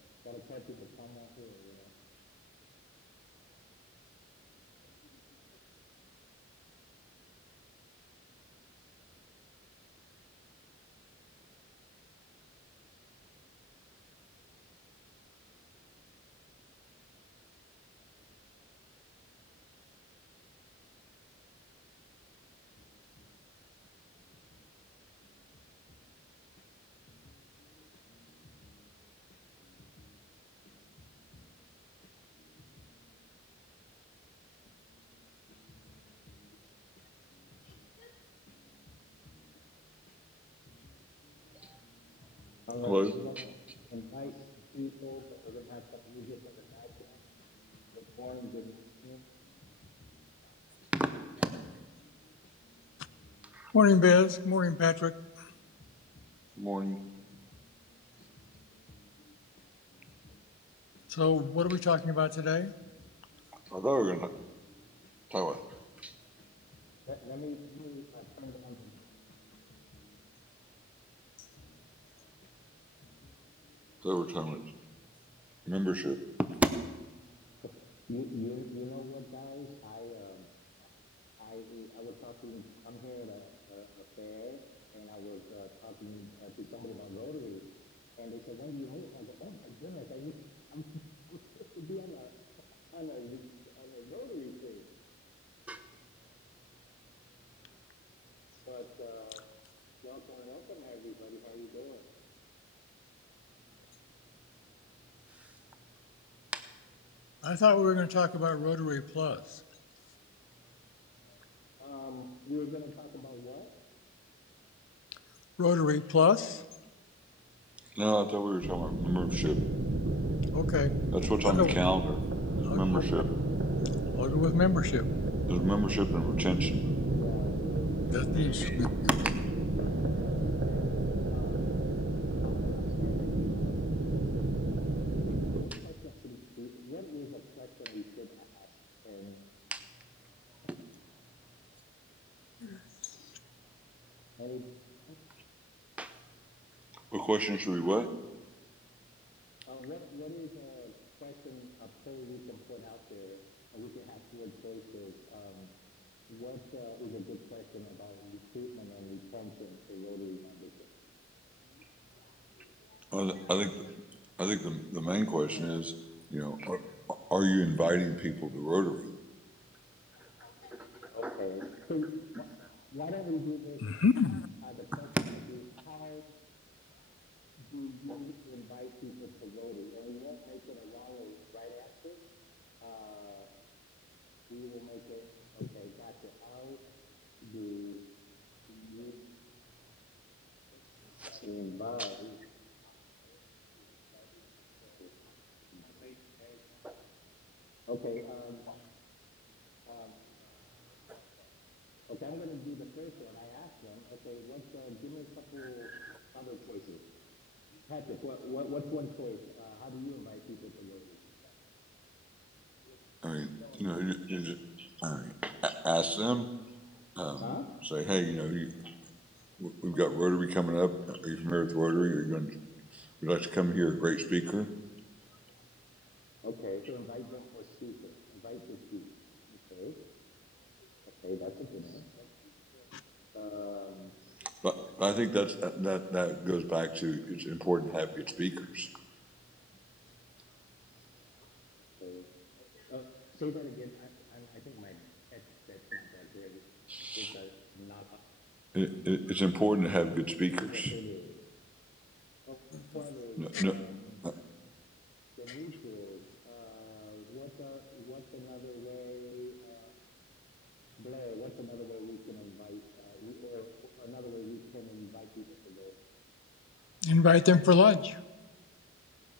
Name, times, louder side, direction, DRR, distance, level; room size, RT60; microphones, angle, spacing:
voice 1, 0.2-1.9 27.6-27.7 28.1-28.7 29.6-29.8 32.4-32.6 33.1-33.2 35.1-36.5 37.3-38.1 38.5-38.6 39.2-39.5 40.7-40.9 41.2-41.3 41.8-43.3 43.9-44.4 44.7-48.8 49.0-49.2 50.0-50.5 52.0-52.2 52.6-53.5 56.3-56.4 57.9-59.6 60.2-60.4 60.9-61.0 63.3-63.5 66.4-66.5 67.1-70.2 71.6-71.9 73.0-73.3 73.6-73.8 78.1-80.5 81.4-83.9 84.2-84.6 84.9-87.6 88.2-90.3 90.7-90.8 91.3-92.3 92.9-93.4 93.8-94.8 98.7-99.4 100.0-102.1 111.2-111.4 111.8-113.7 127.1-128.5 129.8-131.7 132.4-134.3 135.1-138.7 139.0-139.4 144.4-144.7 145.1-145.2 149.7-150.9 151.2-153.4 153.7-155.7 156.3-160.7 161.7-161.8 162.2-163.2 165.5-165.8 170.4-173.8 174.6-175.1 175.5-176.2 177.6-182.2 182.8-183.5 184.5-185.2 185.6-186.8 187.4-188.0 188.7-189.2 190.7-190.8 191.2-192.4 192.8-192.9 193.2-193.4 194.1-194.4 194.8-195.1 195.7-196.6 197.9-198.6 199.9-200.1 200.4-200.5 201.1-201.5 202.1-207.0 207.7-211.5 212.9-213.0 213.6-213.8 217.4-217.6 226.4-229.1 229.5-229.9 230.8-230.9 231.2-232.3 232.7-232.8 233.3-234.1 242.0-242.3 242.6-243.0 243.3-245.0 245.3-245.4 245.7-246.6 247.2-248.0 250.6-251.4 252.4-252.6 252.9-254.1 255.4-256.2 256.5-259.9 261.0-263.7 264.0-266.0, left 2 dB, 45° left, 4 dB, 0.8 m, -45 dB
voice 2, 42.8-43.4 50.9-51.1 51.4-51.5 53.5-53.7 56.6-57.0 61.7-61.8 63.7-64.3 64.7-64.8 65.3-65.6 66.0-66.1 74.0-74.6 75.7-76.7 95.7-95.8 105.3-105.5 106.5-106.6 117.9-119.6 121.1-122.2 122.6-123.3 125.5-126.9 128.6-129.3 135.7-135.8 139.7-139.8 140.7-140.8 146.0-146.1 147.1-148.1 163.1-163.8 164.4-165.9 166.3-166.8 167.1-169.1 170.2-170.3 170.7-171.7 174.0-174.1 174.9-175.3 178.1-178.2 191.2-191.4 192.0-192.1 196.8-197.0 201.1-201.2 205.6-206.2 213.2-216.5 217.2-219.0 219.6-222.6 222.9-224.7 234.4-238.9 245.9-246.0 246.9-247.3 248.7-251.0 253.4-253.8 254.2-254.4, right 1 dB, 5° right, 9 dB, 0.8 m, -32 dB
voice 3, 53.7-55.1 61.1-62.7 107.4-109.4 115.6-116.6 120.5-120.9 121.4-121.7 122.7-122.8 124.2-125.0 128.1-128.9 142.6-142.8 173.8-174.5 198.7-198.8 232.9-233.0 252.7-253.0 253.5-253.6 255.5-255.6 267.0-268.2, left 5 dB, 85° left, 17 dB, 0.5 m, -26 dB
sound 1, 118.6-135.6, right 2 dB, 60° right, 1.1 m, -31 dB
18.5 x 10.0 x 6.8 m, 1.1 s
head